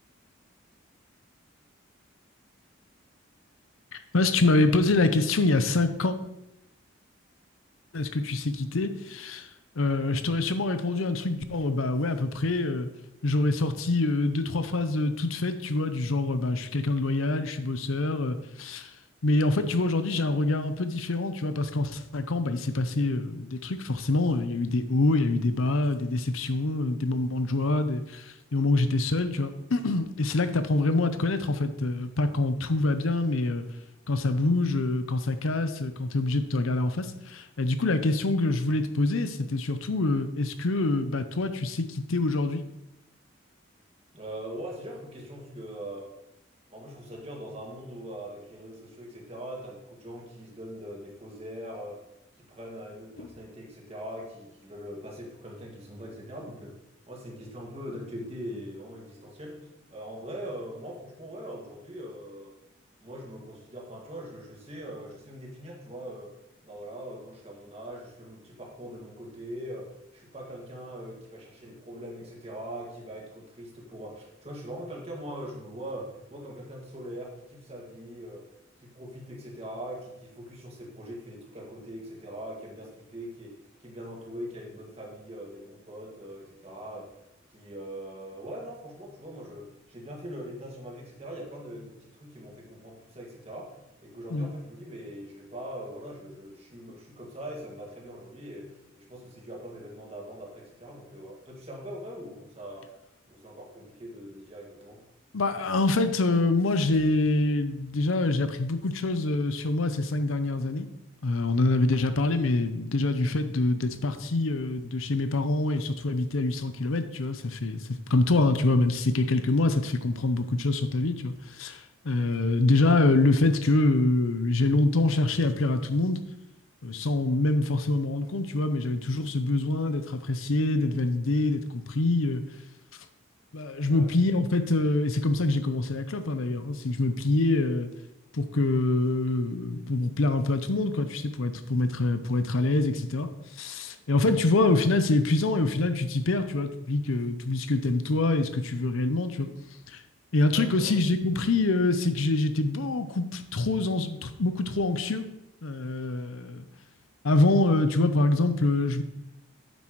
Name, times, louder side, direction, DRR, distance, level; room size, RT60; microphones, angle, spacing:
voice 1, 3.9-6.2 7.9-9.5 9.8-12.9 13.2-18.9 19.2-33.6 34.1-42.6 94.3-94.5 105.3-110.9 111.2-126.2 126.8-132.4 133.5-137.9 138.3-143.3 143.6-149.5 149.9-150.0 150.3-155.3 155.6-156.7 157.2-159.0, left 2 dB, 85° left, 10 dB, 0.7 m, -25 dB
voice 2, 44.1-46.1 46.7-52.1 52.3-56.8 57.1-62.6 63.0-66.4 66.6-78.5 78.8-87.2 87.5-102.9 103.3-105.0 133.9-134.1 150.5-151.0, equal, 30° right, -2 dB, 2.0 m, -41 dB
9.6 x 7.6 x 3.1 m, 0.88 s
head